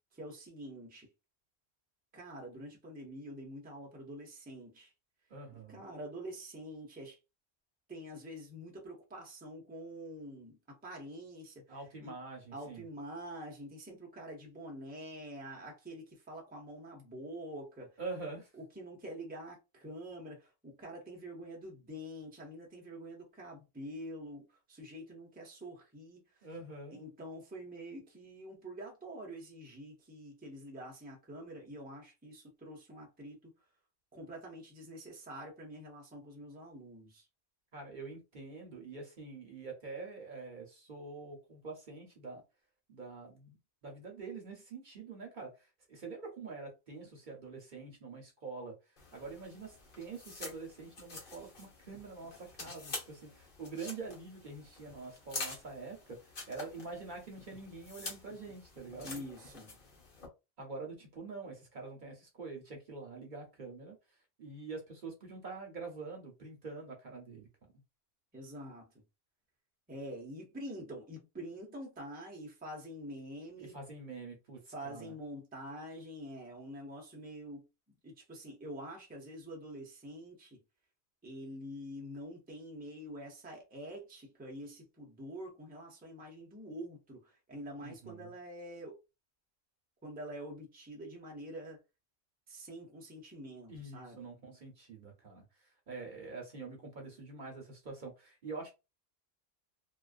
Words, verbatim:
que é o seguinte. Cara, durante a pandemia eu dei muita aula para adolescente. Uhum. Cara, adolescente tem às vezes muita preocupação com aparência. Autoimagem. Autoimagem. Tem sempre o cara de boné, aquele que fala com a mão na boca, uhum. o que não quer ligar a câmera, o cara tem vergonha do dente, a mina tem vergonha do cabelo, o sujeito não quer sorrir. Uhum. Então foi meio que um purgatório exigir que, que eles ligassem a câmera, e eu acho que isso trouxe um atrito completamente desnecessário para minha relação com os meus alunos. Cara, eu entendo, e assim, e até é, sou complacente da, da, da vida deles nesse sentido, né, cara? Você lembra como era tenso ser adolescente numa escola? Agora imagina tenso ser adolescente numa escola com uma câmera na nossa casa. Tipo assim, o grande alívio que a gente tinha na nossa escola nessa época era imaginar que não tinha ninguém olhando pra gente, tá ligado? Isso. Agora do tipo, não, esses caras não têm essa escolha. Ele tinha que ir lá, ligar a câmera, e as pessoas podiam estar gravando, printando a cara dele, cara. Exato. É, e printam, e printam, tá? E fazem meme. E fazem meme, putz, Fazem cara. montagem, é um negócio meio... Tipo assim, eu acho que às vezes o adolescente, ele não tem meio essa ética e esse pudor com relação à imagem do outro. Ainda mais uhum. quando ela é... quando ela é obtida de maneira... sem consentimento, Isso, sabe? Isso, não consentida, cara. É, assim, eu me compadeço demais dessa situação. E eu acho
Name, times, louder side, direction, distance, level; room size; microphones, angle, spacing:
voice 1, 0.2-1.1 2.1-4.9 5.5-7.2 7.9-12.1 12.5-18.0 18.5-26.5 26.9-33.5 34.1-37.3 59.0-59.7 68.3-68.9 69.9-73.8 74.7-77.7 78.0-80.6 81.2-89.0 90.0-91.8 92.5-94.2, equal, 10° right, 0.5 m, -46 dB
voice 2, 5.3-5.9 11.7-12.8 18.0-18.5 26.4-27.0 37.7-42.4 42.9-43.6 43.8-59.2 60.6-67.7 73.6-75.1 87.8-88.3 93.7-98.7, right 4 dB, 50° right, 0.7 m, -46 dB
sound 1, 49.0-60.3, left 3 dB, 55° left, 0.9 m, -47 dB
2.4 x 2.2 x 2.4 m
omnidirectional pair, 1.1 m